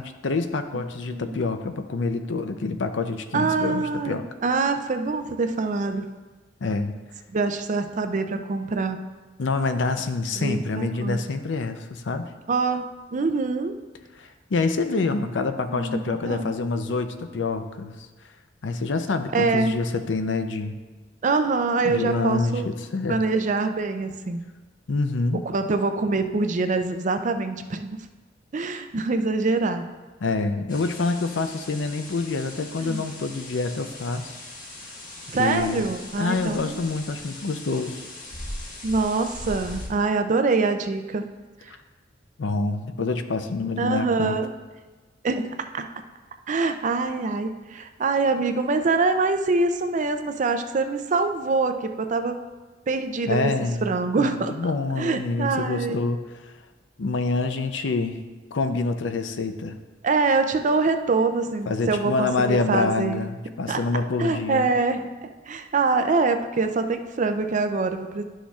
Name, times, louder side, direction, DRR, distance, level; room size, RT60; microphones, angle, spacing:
voice 1, 0.0-4.2 6.6-6.9 9.4-12.3 14.2-18.0 18.6-20.8 21.8-23.2 24.9-25.5 30.2-34.4 35.4-35.8 36.2-38.0 42.4-44.4 53.3-53.9 54.1-56.5 57.0-58.2 58.5-59.8 61.7-64.7, left 3 dB, 80° left, 8 dB, 0.5 m, -26 dB
voice 2, 3.3-6.1 7.3-9.0 10.4-11.2 12.5-12.8 13.1-13.7 15.7-16.5 19.3-19.7 21.2-22.7 23.1-24.4 25.5-28.0 28.5-29.8 32.8-33.0 35.3-36.8 38.8-41.2 43.8-44.5 45.2-45.5 45.7-45.9 46.5-52.4 52.9-53.5 53.8-56.0 60.0-63.3 63.7-63.8 64.2-65.1 65.5-68.2, right 3 dB, 45° right, 8 dB, 0.5 m, -24 dB
sound 1, 30.7-39.9, left 1 dB, 50° left, 1.5 m, -40 dB
11.5 x 6.3 x 2.4 m, 1.3 s
head